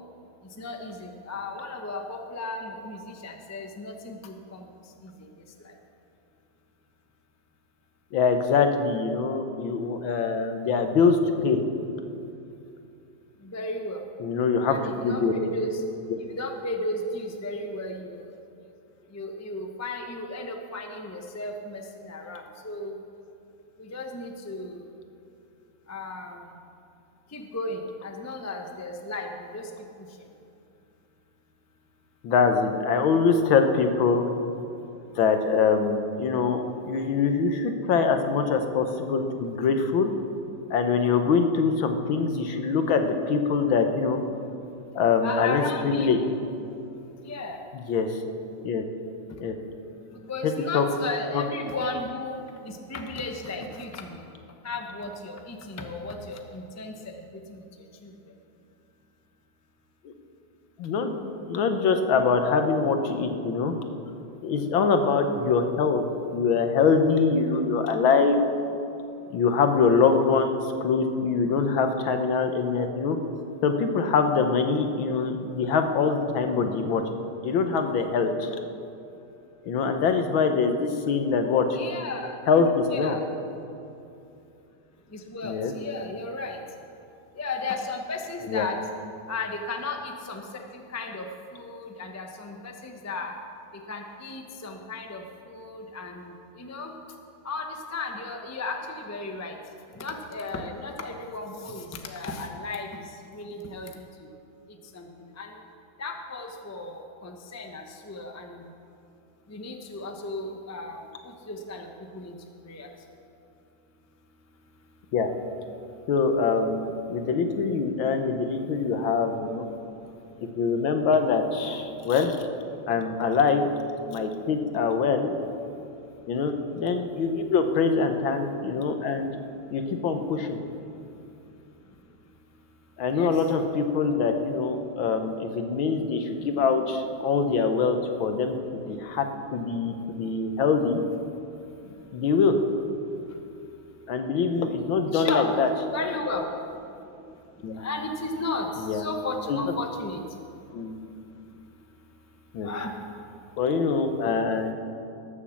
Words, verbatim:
It's not easy. Uh, one of our popular musicians says nothing good comes easy in this life. Yeah, exactly. You know, you uh, there are bills to pay. Very well. You know, you have And to if you pay don't pay those, bills. if you don't pay those dues very well, you you you find you end up finding yourself messing around. So we just need to um, keep going. As long as there's life, we just keep pushing. That's it. I always tell people that um, you know you, you, you should try as much as possible to be grateful. And when you're going through some things, you should look at the people that you know um, are Uh, less around privileged. me, yeah. Yes, yes, yes. Take Because it not up, uh, not everyone who is privileged like you to have what you're eating or what you're intent celebrating with your children. not not just about having what to eat. You know, it's all about your health. You are healthy. You know, you're alive. You have your loved ones close to you. You don't have terminal illness. You know, some people have the money. You know, they have all the time, but they what they don't have the health. You know, and that is why there's this saying that what Yeah, health is wealth. yeah. It's wealth. Yes. Yeah, you're right. Yeah, there are some persons Yeah. that uh, they cannot eat some certain kind of food, and there are some persons that they can eat some kind of food, and you know, I understand. You're you're actually very right. Not uh, not everyone who is uh, alive is really healthy to eat something, and that calls for concern as well. And we need to also uh, put those kind of people into prayers. Yeah. So um, with the little you earn, with the little you have, you know, if you remember that, well, I'm alive, my kids are well, you know, then you give your praise and thanks, you know, and you keep on pushing. I know a Yes. lot of people that, you know, um, if it means they should give out all their wealth for them to be happy, to be, to be healthy, they will. And believe me, it's not done like Sure, that. very well. Yeah. And it is not Yeah. so So fortu- it's not. unfortunate. Mm, yeah. But you know, uh,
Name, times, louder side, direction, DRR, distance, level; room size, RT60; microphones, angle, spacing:
voice 1, 0.6-4.6 5.6-5.7 13.4-14.0 14.7-15.8 16.3-18.3 19.1-23.0 23.8-24.8 25.9-26.4 27.3-29.7 45.2-46.2 47.2-47.6 50.3-54.2 54.6-57.2 57.5-57.6 58.0-58.1 81.7-83.2 85.1-86.6 87.4-88.8 89.3-91.3 91.5-93.3 93.7-96.9 97.4-97.7 97.9-99.6 100.0-104.0 104.9-105.1 105.4-105.6 106.0-108.7 109.5-111.9 112.1-112.3 112.6-112.9 133.1-133.3 145.1-145.5 145.9-146.4 147.8-150.2 152.6-152.9, left 2 dB, 20° left, 3 dB, 0.4 m, -34 dB
voice 2, 8.1-11.6 14.2-15.3 16.1-16.2 32.2-34.3 35.2-40.1 40.7-44.2 44.9-46.2 47.7-48.2 48.6-48.8 49.4-49.5 50.4-50.9 51.3-51.4 60.0-60.1 60.8-61.2 61.5-63.7 64.4-66.0 66.3-68.4 69.3-73.2 73.6-77.0 77.4-78.5 79.6-81.6 82.5-83.2 85.4-85.7 88.4-88.7 115.1-115.3 116.1-119.6 120.5-122.4 122.9-123.7 124.1-125.3 126.3-129.3 129.7-130.6 133.0-139.2 139.5-141.0 142.1-142.6 144.1-145.7 147.6-147.8 148.8-149.0 149.5-149.6 150.7-151.0 152.5-152.7 153.6-154.7, left 5 dB, 75° left, 6 dB, 1.7 m, -24 dB
18.5 x 7.4 x 7.1 m, 2.7 s
omnidirectional pair, 2.3 m